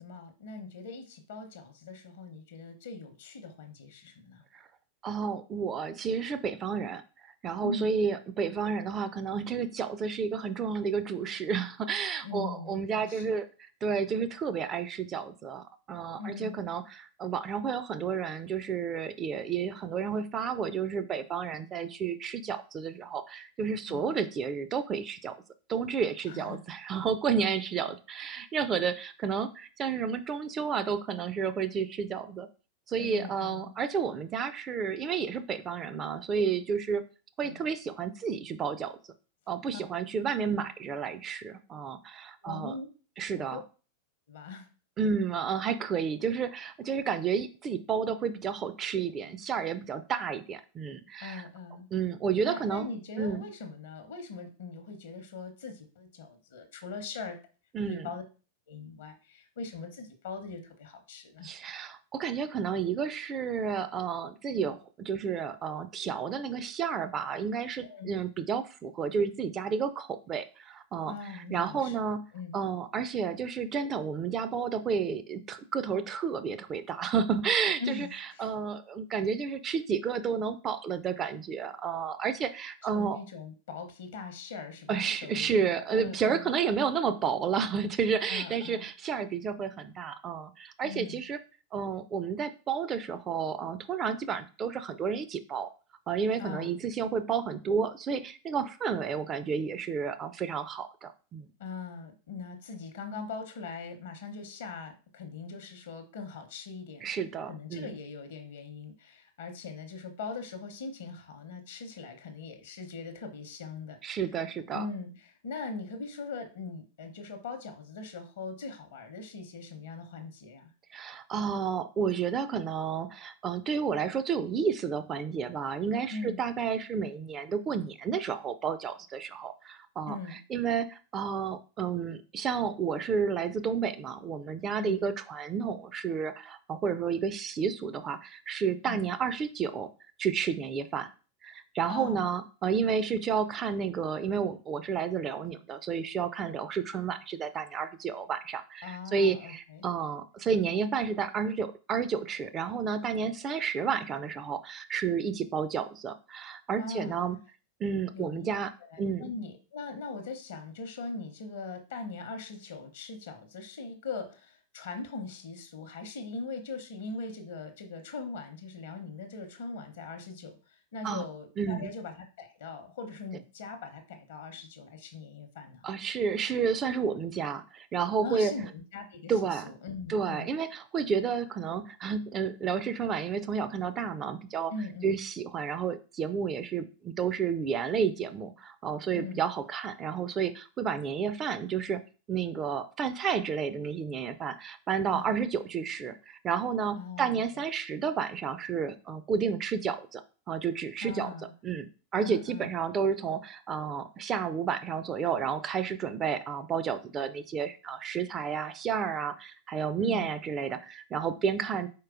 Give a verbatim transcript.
什么？那你觉得一起包饺子的时候，你觉得最有趣的环节是什么呢？哦，我其实是北方人，然后所嗯。以北方人的话，可能这个饺子是一个很重要的一个主食。我我嗯，们家就是。是对，就是特别爱吃饺子，嗯，而且可嗯。能，呃，网上会有很多人，就是也也很多人会发过，就是北方人在去吃饺子的时候，就是所有的节日都可以吃饺子，冬至也吃饺子，然后过年也吃饺子，任何的可能像是什么中秋啊，都可能是会去吃饺子。所以，嗯，嗯。而且我们家是因为也是北方人嘛，所以就是会特别喜欢自己去包饺子，呃，不喜欢去外面买着来吃，啊，呃，哦，是的。是吧？嗯，呃，还可以，就是就是感觉自己包的会比较好吃一点，馅儿也比较大一点，嗯。嗯嗯。嗯，我觉得可能那那你觉得为嗯。什么呢？为什么你会觉得说自己包的饺子，除了馅儿可以包嗯。的以外，为什么自己包的就特别好吃呢？我感觉可能一个是，呃，自己就是，呃，调的那个馅儿吧，应该是，嗯。嗯，比较符合就是自己家的一个口味。呃，啊，那然倒是，后呢，嗯。呃，而且就是真的，我们家包的会特个头儿特别特别大，就是，嗯。呃，感觉就是吃几个都能饱了的感觉，呃，而且，是那呃种薄皮大馅儿是呃，吧？特是是，别的，呃，皮儿可嗯嗯。能也没有那么薄了，就是但是嗯嗯。馅儿的确会很大，嗯。而且其嗯。实，呃，我们在包的时候，呃，通常基本上都是很多人一起包，呃，因为可能一啊。次性会包很多，所以那个氛围我感觉也是，呃，非常好的，嗯。嗯，那自己刚刚包出来，马上就下，肯定就是说更好吃一点，是的，可能这个嗯。也有一点原因。而且呢，就是包的时候心情好，那吃起来肯定也是觉得特别香的。是的是的。嗯，那你可不可以说说你呃，就说包饺子的时候，最好玩儿的是一些什么样的环节呀？呃，我觉得可能，呃，对于我来说最有意思的环节吧，应该是嗯。大概是每一年的过年的时候，包饺子的时候。呃，嗯。因为，呃，嗯，像我是来自东北嘛，我们家的一个传统是呃，或者说一个习俗的话，是大嗯。年二十九去吃年夜饭。然后哦。呢，呃，因为是需要看那个因为我我是来自辽宁的，所以需要看辽视春晚，是在大年二十九晚上。所以，啊，OK。呃，所以年夜饭是在二十九二十九吃，然后呢，大年三十晚上的时候是一起包饺子。而且呢，啊，嗯，我们家那嗯。你那那我在想，就说你这个大年二十九吃饺子是一个传统习俗，还是因为就是因为这个这个春晚，就是辽宁的这个春晚在二十九，那哦，就大家嗯。就把它改到或者说你对。家把它改到二十九来吃年夜饭呢？啊，是是算是我们家，然后啊，会是你们家的一个对，习俗，嗯对，因嗯。为会觉得可能，呃，辽视春晚因为从小看到大嘛，比较就是嗯嗯。喜欢，然后节目也是都是语言类节目，呃，所以比较嗯。好看。然后所以会把年夜饭就是那个饭菜之类的那些年夜饭搬到二嗯。十九去吃。然后呢，大年哦。三十的晚上是，呃，固定吃饺子，啊，就只吃饺子，啊，嗯。而且基本嗯嗯。上都是从，呃，下午晚上左右，然后开始准备，啊，包饺子的那些，啊，食材呀、馅儿啊，还有面嗯。呀之类的，然后边看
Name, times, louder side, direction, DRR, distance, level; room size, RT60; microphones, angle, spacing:
voice 1, 0.0-4.4 7.6-7.8 12.2-13.2 16.2-16.6 23.9-24.1 26.3-26.6 33.0-33.7 37.4-37.6 42.4-42.9 43.3-43.6 44.3-44.7 51.2-51.9 52.4-57.4 57.9-58.2 58.7-61.5 67.8-68.1 71.1-71.9 72.3-72.6 77.8-78.5 82.9-86.5 88.3-88.8 90.8-91.3 96.4-96.7 101.6-107.1 107.5-114.0 114.7-120.7 126.1-126.4 130.1-130.4 134.8-135.0 138.9-139.1 141.9-142.3 148.8-149.8 156.8-157.2 158.1-158.5 158.9-170.6 170.9-175.9 178.2-180.5 184.7-185.2 189.1-189.4 195.1-195.3 196.9-197.4 201.0-201.5 202.2-202.7 210.0-210.3, left 4 dB, 60° left, 7 dB, 0.7 m, -40 dB
voice 2, 5.0-7.0 7.4-13.5 13.8-25.3 25.7-32.5 32.9-37.0 37.4-38.9 39.5-42.7 43.2-43.6 45.0-51.4 51.9-52.9 53.2-53.5 57.7-58.1 61.4-72.3 72.5-83.2 84.9-91.4 91.7-95.7 96.1-101.5 107.0-107.9 114.0-114.9 120.9-139.9 140.2-141.1 141.4-157.4 157.8-158.7 159.0-159.3 171.0-171.2 171.6-171.9 175.8-178.5 179.3-179.7 180.1-184.7 185.0-192.0 192.3-200.2 200.5-201.3 201.6-211.9, right 6 dB, 25° right, 11 dB, 0.4 m, -31 dB
4.5 x 4.5 x 2.4 m, 0.34 s
figure-of-eight pair, 90°, 0 cm